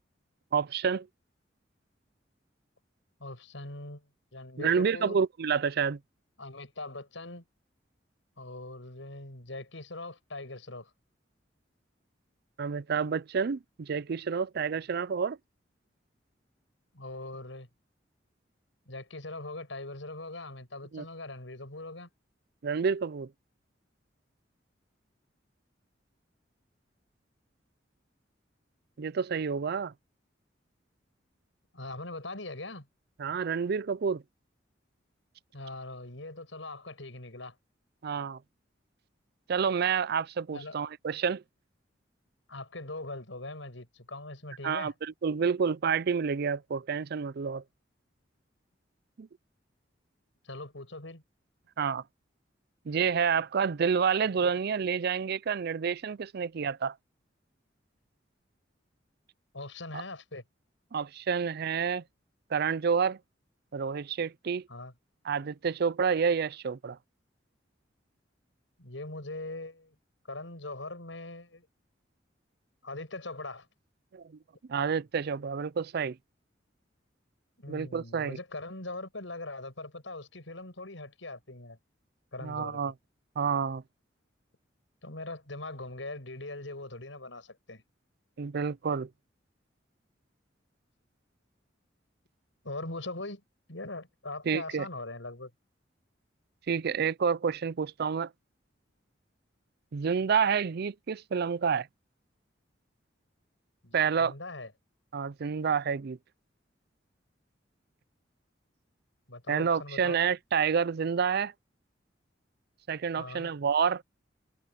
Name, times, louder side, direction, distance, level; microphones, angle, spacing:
voice 1, 0.5-1.1 4.6-6.0 12.6-15.4 20.9-21.0 22.6-23.3 29.0-29.9 33.2-34.2 38.0-38.4 39.5-41.4 44.6-47.6 49.2-49.3 51.8-52.0 52.9-56.9 59.9-60.0 60.9-62.0 62.5-63.2 63.7-64.6 65.2-67.0 74.1-74.2 74.7-76.2 77.7-78.4 82.4-82.9 83.4-83.8 88.4-89.1 94.5-94.9 96.7-98.3 99.9-101.9 103.9-104.3 105.1-106.2 109.5-111.5 112.9-114.0, right 6 dB, 60° right, 0.4 m, -29 dB
voice 2, 3.2-5.2 6.4-7.4 8.4-10.9 16.9-17.7 18.9-22.1 31.7-32.9 35.5-37.6 40.5-40.8 42.5-44.9 50.4-51.2 59.5-60.4 64.7-64.9 68.8-70.0 70.3-71.7 72.8-73.7 77.6-81.8 82.3-82.9 85.0-87.8 92.6-93.4 93.7-95.5 103.8-104.7 109.3-110.2 113.2-113.5, left 2 dB, 90° left, 6.3 m, -41 dB
head